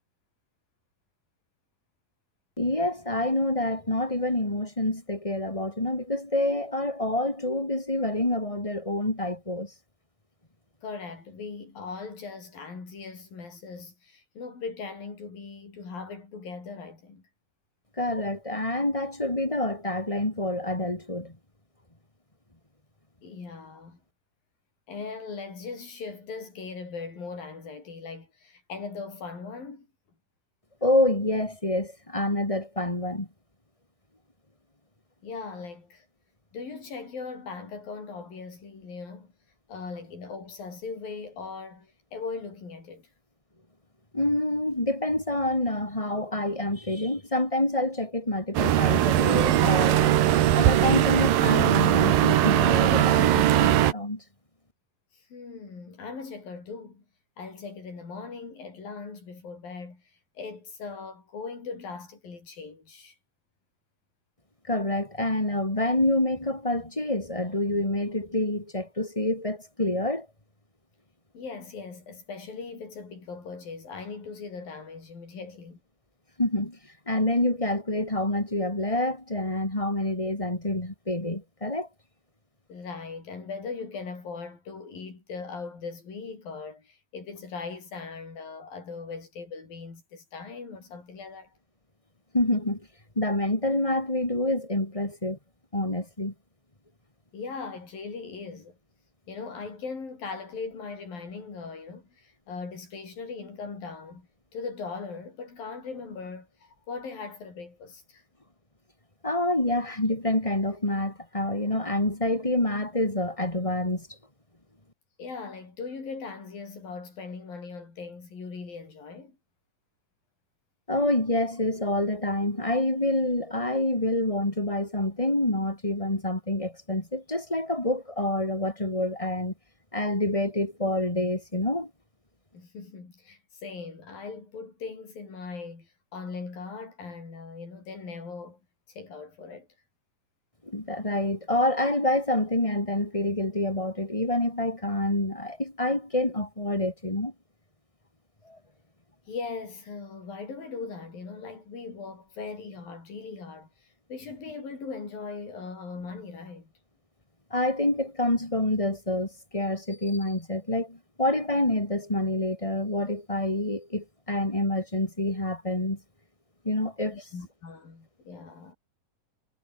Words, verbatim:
Yes, I know that not even emotions they care about, you know, because they are all too busy worrying about their own typos. Correct. We all just anxious messes, you know, pretending to be to have it together, I think. Correct, and that should be the tagline for adulthood. Yeah. And let's just shift this gear a bit more anxiety, like another fun one. Oh, yes, yes, another fun one. Yeah, like do you check your bank account obviously, you know, uh, like in an obsessive way or avoid looking at it? Mm, depends on uh, how I am feeling. Sometimes I'll check it multiple times a day, or other times I just manage to count. Hmm, I'm a checker too. I'll check it in the morning, at lunch, before bed. It's uh, going to drastically change. Correct. And uh, when you make a purchase, uh, do you immediately check to see if it's cleared? Yes, yes, especially if it's a bigger purchase. I need to see the damage immediately. And then you calculate how much you have left and how many days until payday. Correct? Right, and whether you can afford to eat uh, out this week or if it's rice and uh, other vegetable beans this time or something like that. The mental math we do is impressive, honestly. Yeah, it really is. You know, I can calculate my remaining, uh, you know, uh, discretionary income down to the dollar, but can't remember what I had for breakfast. Oh, yeah, different kind of math. Uh, you know, anxiety math is uh, advanced. Yeah, like, do you get anxious about spending money on things you really enjoy? Oh, yes, yes, all the time. I will, I will want to buy something, not even something expensive, just like a book or whatever, and I'll debate it for days, you know. Same. I'll put things in my online cart and, uh, you know, then never check out for it. Th- Right. Or I'll buy something and then feel guilty about it, even if I can, if I can afford it, you know. Yes, uh, why do we do that? You know, like we work very hard, really hard. We should be able to enjoy uh, our money, right? I think it comes from this uh, scarcity mindset. Like, what if I need this money later? What if I, if an emergency happens? You know, if Yeah, yeah.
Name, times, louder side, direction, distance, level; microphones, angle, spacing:
voice 1, 2.6-9.7 18.0-21.3 30.8-33.3 44.1-50.1 50.5-54.2 64.7-70.3 76.4-76.8 77.1-81.9 92.3-92.9 93.2-95.4 95.7-96.3 109.2-114.1 120.9-129.5 129.9-131.9 140.6-147.3 157.5-166.0 166.6-167.2, left 1 dB, 10° left, 3.6 m, -27 dB
voice 2, 10.8-17.2 23.2-24.0 24.9-29.9 35.2-36.1 36.5-39.3 39.7-43.1 55.1-57.0 57.4-60.0 60.4-63.1 71.3-75.8 82.7-91.5 97.3-98.8 99.3-104.3 104.5-108.2 115.2-119.4 132.5-138.6 138.9-139.7 149.3-153.7 154.1-156.7 167.1-168.7, left 4 dB, 80° left, 8.1 m, -39 dB
sound 1, 48.6-53.9, right 12 dB, 90° right, 3.2 m, -20 dB
omnidirectional pair, 4.0 m